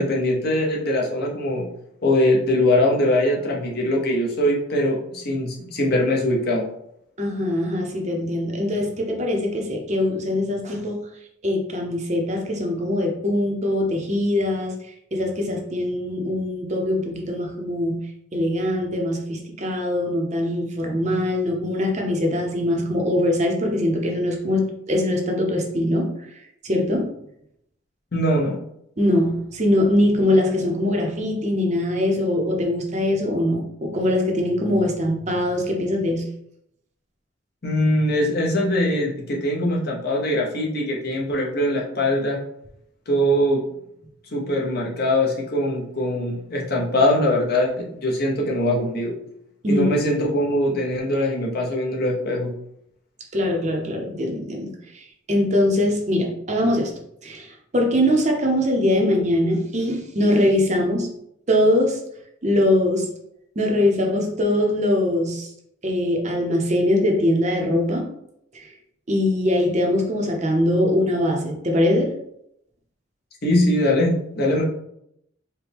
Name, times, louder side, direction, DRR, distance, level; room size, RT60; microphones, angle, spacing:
voice 1, 0.0-1.7 2.0-6.6 28.1-28.6 37.6-42.4 43.1-43.6 44.3-49.1 49.7-52.5 73.4-74.6, left 1 dB, 55° left, -1 dB, 0.8 m, -22 dB
voice 2, 7.2-11.0 11.4-14.7 15.1-18.0 18.3-26.1 26.6-27.1 29.0-36.2 49.6-49.9 53.3-56.9 57.2-61.1 61.5-62.0 62.4-63.1 63.6-65.5 65.8-68.1 68.5-68.7 69.1-72.1, left 1 dB, 35° right, 1 dB, 0.7 m, -22 dB
4.4 x 2.2 x 3.5 m, 0.76 s
head